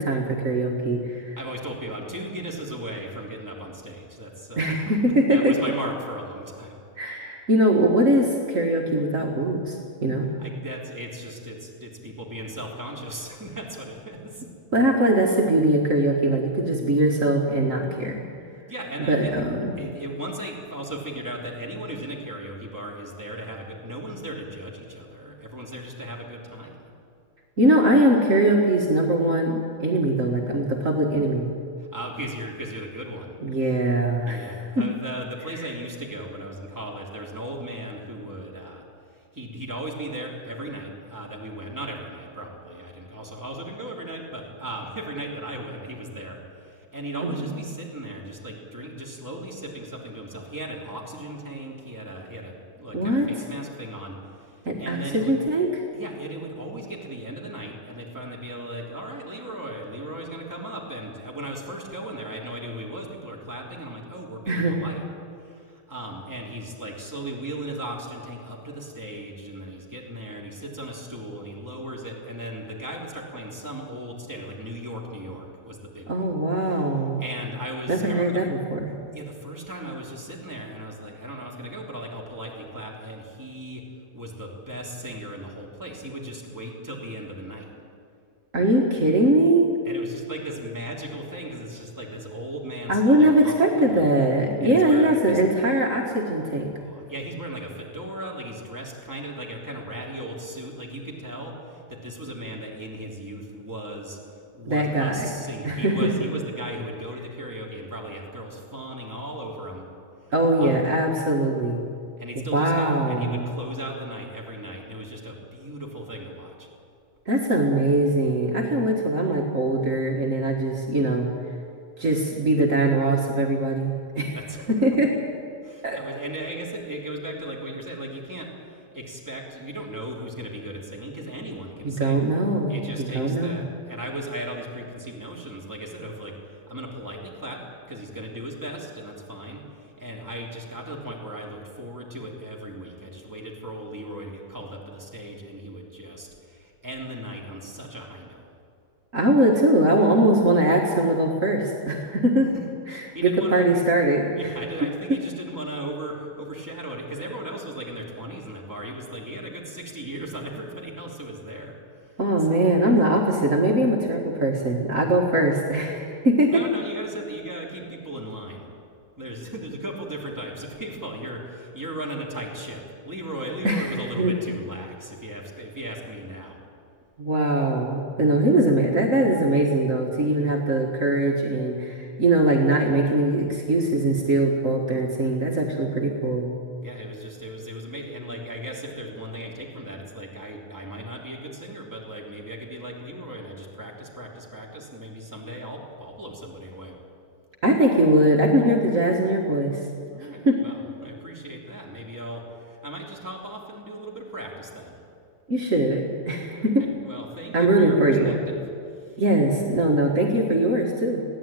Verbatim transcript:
time for karaoke. I've always told people I'm two Guinnesses away from getting up on stage. That's uh, that was my mark for a long time. You know, what is karaoke without rules, you know? Like that's it's just it's it's people being self-conscious. That's what it is. Well, I feel like that's the beauty of karaoke. Like you could just be yourself and not care. Yeah, and but, I, um, it, it, once I also figured out that anyone who's in a karaoke bar is there to have a good. No one's there to judge each other. Everyone's there just to have a good time. You know, I am karaoke's number one enemy, though. Like, I'm the public enemy. Uh, because you're, because you're the good one. Yeah. uh, the, the place I used to go when I was in college, there was an old man who would, uh, he'd, he'd always be there every night uh, that we went. Not every night, probably. I didn't also, also didn't go every night, but um, every night that I went, he was there. And he'd always just be sitting there, just like drink, just slowly sipping something to himself. He had an oxygen tank. He had a, he had a like kind of face mask thing on. An and oxygen then, tank? Yeah, and it would always get to the end of the night, and they'd finally be like, all right, Leroy, Leroy's going to come up. And when I was first going there, I had no idea who he was. People are clapping, and I'm like, oh, we're being polite. um, and he's like slowly wheeling his oxygen tank up to the stage, and then he's getting there, and he sits on a stool, and he lowers it, and then the guy would start playing some old standard, like New York, New York was the big one. Oh, wow. And I was... That's never heard that before. Yeah, the first time I was just sitting there, and I was like, I don't know how it's going to go, but I'll, like, I'll politely clap, and he was the best singer in the whole place. He would just wait till the end of the night. Are you kidding me? And it was just like this magical thing, because it's just like this old man. I wouldn't have expected that. Yeah, he has an entire oxygen tank. Yeah, he's wearing like a fedora, like he's dressed kind of like a kind of ratty old suit. Like you could tell that this was a man that in his youth was that guy. Singer. He was he was the guy who would go to the karaoke and probably have girls fawning all over him. Oh yeah, um, absolutely. And he'd still wow. just go, and he would close out the night every night. It was just a beautiful thing to watch. That's amazing. I can't wait till I'm like older, and then I just, you know, just be the Diana Ross of everybody. That's, and I guess it, it goes back to like what you're saying. Like you can't expect, you don't know who's going to be good at singing because anyone can you sing. You don't know. It just you takes that. And I was, I had all these preconceived notions, like I said, of like I'm going to politely clap because he's going to do his best, and that's fine. And I just got to the point where I looked forward to it every week. I just waited for old Leroy to get called up to the stage, and he would just end the night on such a high note. I would too. I would almost want to ask him to go first. Get the party to, started. Yeah, I, did, I think he just didn't want to over, overshadow it, because everyone else was like in their twenties in that bar. He was like, he had a good sixty years on everybody else who was there. Oh so, man, I'm the opposite. Maybe I'm a terrible person. I go first. no, no, you gotta set that. You gotta keep people in line. There's there's a couple different types of people. You're you're running a tight ship. Leroy, Leroy was a little bit too lax, if you ask if you ask me now. Wow. No, he was amazing. That that is amazing though, to even have the courage and, you know, like not making any excuses and still go up there and sing. That's actually pretty cool. Yeah, it was just it was it was amazing. And like I guess if there's one thing I take from that, it's like I, I might not be a good singer, but like maybe I could be like Leroy and I just practice, practice, practice, and maybe someday I'll I'll blow somebody away. I think you would. I can hear the jazz in your voice. Well, I appreciate that. Maybe I'll, I might just hop off and do a little bit of practice then. You should. Okay. Well, thank I'm you for your perspective. Yes. No, no. Thank you for yours, too.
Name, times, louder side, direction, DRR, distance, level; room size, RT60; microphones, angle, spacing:
voice 1, 0.0-1.4 4.6-5.5 7.0-10.3 14.7-18.2 19.0-19.7 27.6-31.5 33.4-34.8 47.2-47.5 52.9-53.3 54.7-55.7 64.5-64.8 76.1-77.2 77.9-78.9 88.5-89.7 92.9-96.7 104.7-105.3 105.6-106.1 110.3-111.8 112.4-113.4 117.3-121.3 122.0-124.4 124.8-125.1 125.8-126.0 131.8-133.6 149.1-152.5 152.9-154.5 162.2-166.6 173.6-174.3 177.2-186.5 197.6-199.8 200.5-200.6 205.5-206.9 207.5-208.4 209.2-211.2, right 1 dB, 55° right, -1 dB, 2.1 m, -21 dB
voice 2, 1.4-5.0 5.3-6.8 10.4-14.4 18.7-19.4 19.8-26.8 31.8-33.3 34.2-38.8 39.1-55.3 55.9-65.0 65.4-76.3 77.2-78.4 79.1-83.8 84.1-87.7 89.8-94.0 94.6-95.4 96.8-104.2 104.5-109.8 110.6-110.8 111.1-111.2 112.2-116.7 124.3-124.8 125.6-132.3 132.7-137.6 137.9-148.4 152.9-153.7 154.3-161.7 162.0-162.6 166.5-168.7 169.2-176.6 186.8-196.9 200.1-205.0 206.5-208.6 209.0-209.2, right 1 dB, 10° right, -3 dB, 3.4 m, -37 dB
21.5 x 16.0 x 9.1 m, 2.4 s
omnidirectional pair, 1.6 m